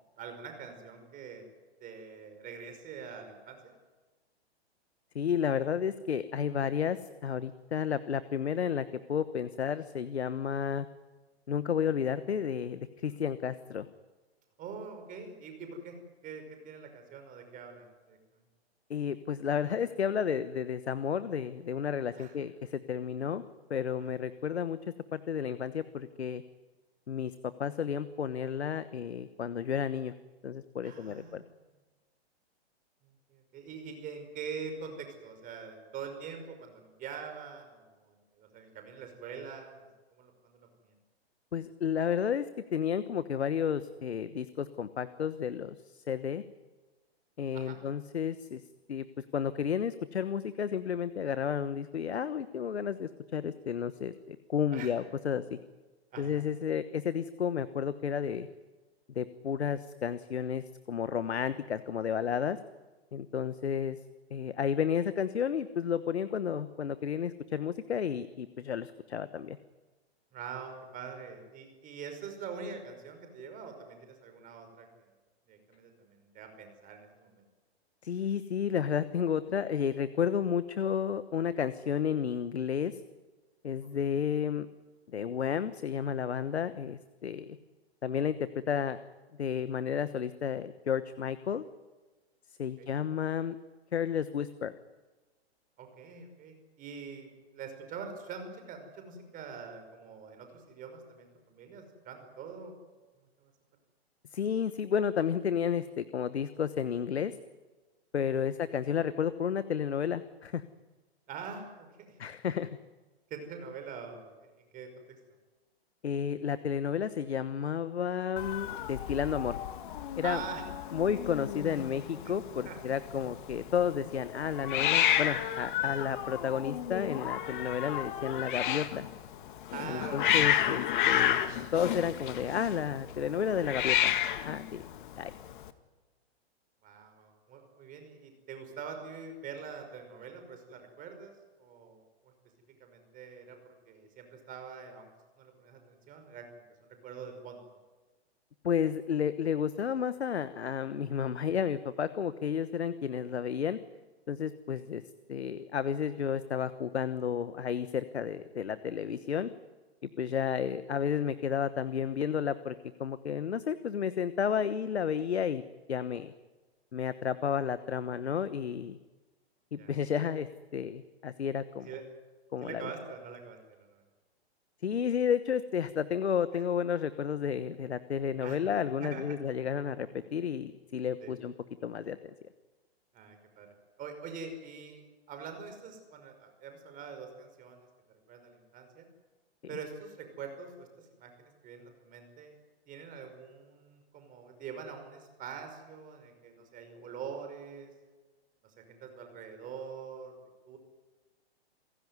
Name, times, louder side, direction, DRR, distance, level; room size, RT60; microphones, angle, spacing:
voice 1, 0.2-1.4 1.8-3.7 13.1-13.2 14.6-16.0 16.2-18.2 22.1-22.3 24.1-24.2 30.8-31.5 33.3-40.9 47.5-47.8 54.7-54.9 56.1-56.4 70.3-74.9 75.5-77.4 84.0-84.1 92.8-92.9 95.8-102.7 103.4-103.5 111.3-112.2 113.3-115.0 120.2-120.6 122.7-122.8 129.7-130.7 136.8-141.3 141.6-142.3 142.8-145.1 145.4-147.6 169.8-169.9 171.8-172.0 172.6-174.0 176.5-176.6 178.4-178.6 179.0-179.4 181.2-181.3 183.1-187.9 188.3-189.1 189.7-192.5 192.9-197.9 198.6-200.3 200.7-200.8, right 6 dB, 25° right, 6 dB, 5.5 m, -44 dB
voice 2, 5.1-10.9 11.5-13.9 18.9-23.4 23.7-24.8 25.1-26.4 27.1-30.1 30.4-31.4 41.5-42.4 42.7-46.4 47.4-48.6 48.9-55.6 56.2-58.5 59.1-62.6 63.1-64.0 64.3-69.6 78.0-83.0 83.6-84.7 85.1-87.6 88.0-89.0 89.4-91.6 92.6-93.6 93.9-94.7 104.3-107.4 108.1-110.6 112.2-112.8 116.0-119.6 120.2-120.4 120.9-129.1 129.8-131.4 131.7-134.2 134.4-134.8 135.2-135.3 148.6-153.8 154.3-155.0 155.3-159.5 160.0-162.7 163.0-165.6 165.9-166.3 166.9-169.0 169.7-171.9 172.5-172.9 174.8-181.5 181.8-182.3, left 8 dB, 80° left, 14 dB, 1.2 m, -32 dB
Hiss, 118.4-135.7, left 12 dB, 50° left, 1.9 m, -32 dB
28.5 x 16.5 x 9.6 m, 1.3 s
hypercardioid pair, 125°, 33 cm